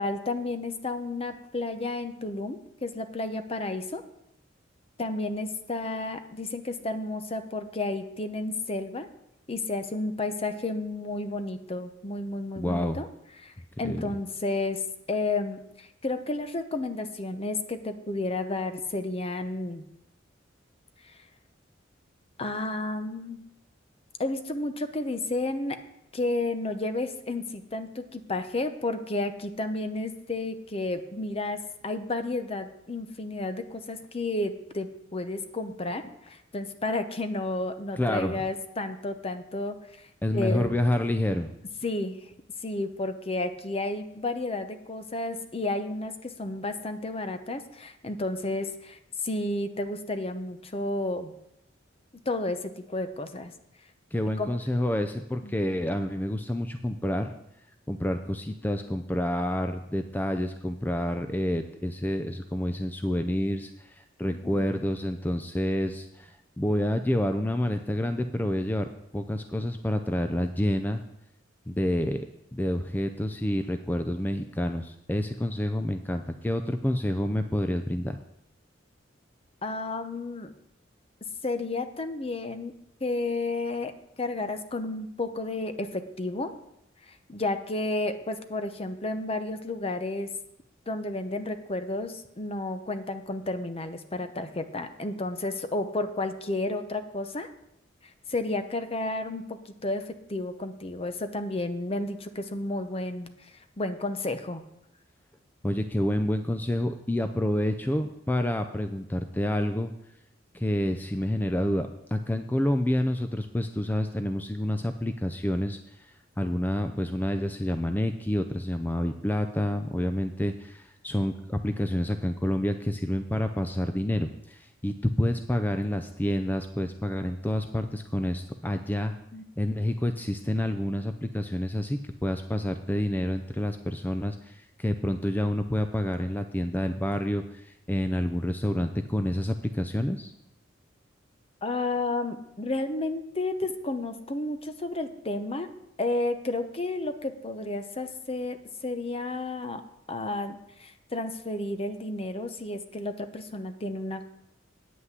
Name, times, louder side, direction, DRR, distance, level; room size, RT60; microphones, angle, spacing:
voice 1, 0.0-4.0 5.0-9.1 9.5-13.1 13.4-13.5 13.8-14.8 15.1-19.9 21.0-21.1 22.4-23.4 24.2-25.8 26.1-40.1 40.3-40.8 41.8-42.3 42.6-51.3 52.3-53.5 54.4-54.5 55.4-55.6 64.3-64.7 79.6-80.5 81.4-82.7 83.0-83.9 84.2-86.5 87.1-90.3 90.9-97.5 98.3-103.3 103.8-104.6 129.3-129.4 141.6-145.7 146.0-149.8 150.1-154.3, left 2 dB, 30° left, 9 dB, 0.8 m, -32 dB
voice 2, 12.6-13.0 13.8-14.1 38.0-38.3 40.2-41.5 54.1-57.3 57.9-68.9 69.1-71.0 71.7-72.3 72.5-78.2 105.6-109.9 110.5-129.1 129.6-140.3, left 1 dB, 10° left, 7 dB, 0.4 m, -28 dB
9.4 x 5.8 x 8.1 m, 0.82 s
head